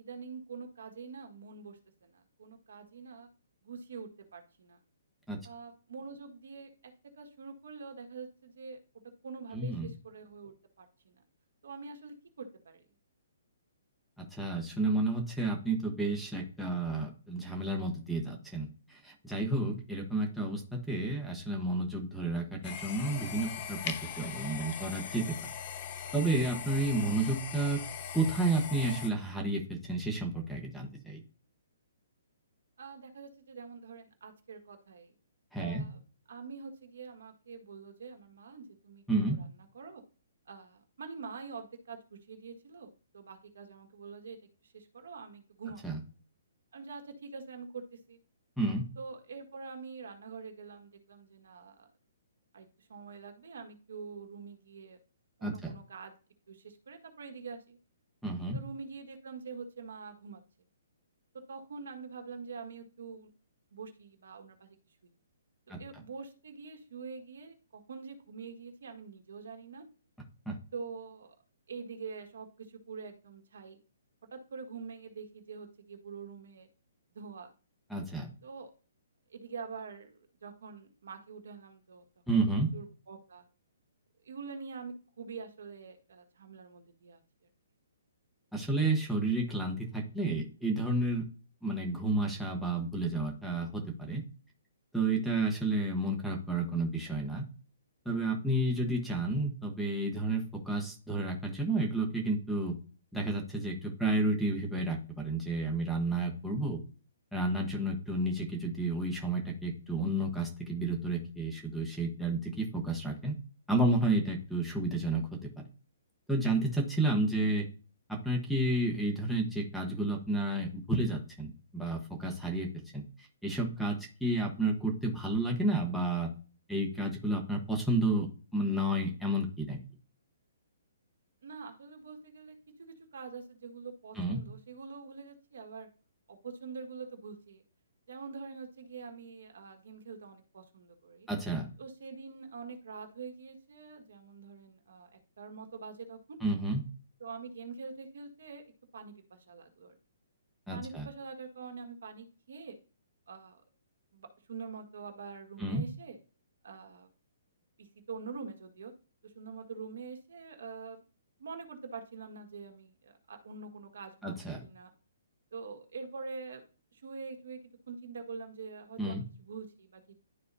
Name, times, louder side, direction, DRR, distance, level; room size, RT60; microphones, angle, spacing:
voice 1, 0.0-3.3 3.6-4.8 5.4-8.8 9.2-11.2 11.6-12.8 32.8-35.1 35.6-36.0 36.3-40.0 40.5-44.4 44.6-45.8 46.7-48.2 49.0-51.9 52.5-55.0 55.4-56.1 56.5-57.8 58.5-60.4 61.3-63.3 63.7-64.8 65.0-65.1 65.8-69.8 70.7-71.3 71.7-73.8 74.3-76.7 77.1-77.5 78.4-78.7 79.3-82.4 82.7-83.4 84.2-87.2 131.4-135.9 136.3-137.6 138.1-141.3 141.8-146.4 147.2-148.6 148.9-150.0 150.7-152.8 153.3-153.6 154.1-156.2 156.6-157.1 157.8-158.9 159.2-161.0 161.4-164.3 164.6-164.9 165.5-166.6 166.9-167.6 167.9-170.0, right 5 dB, 70° right, 5 dB, 1.6 m, -45 dB
voice 2, 9.5-9.9 14.2-25.3 26.1-27.8 28.1-31.2 35.5-35.8 39.1-39.4 45.8-46.0 48.6-48.9 55.4-55.7 58.2-58.6 65.7-65.8 70.5-70.6 77.9-78.3 82.3-82.7 88.5-91.2 91.6-94.2 94.9-97.5 98.0-102.8 103.1-106.8 107.3-113.4 113.7-115.5 116.3-117.7 118.1-122.7 122.9-123.0 123.4-126.3 126.7-128.3 128.5-129.8 134.2-134.4 141.3-141.7 146.4-146.8 150.7-151.1 155.6-155.9 164.2-164.6 169.0-169.2, right 2 dB, ahead, 2 dB, 1.2 m, -31 dB
sound 1, 22.6-29.1, left 8 dB, 35° left, 0.9 m, -40 dB
12.0 x 4.1 x 2.7 m, 0.37 s
hypercardioid pair, 160°, 0 cm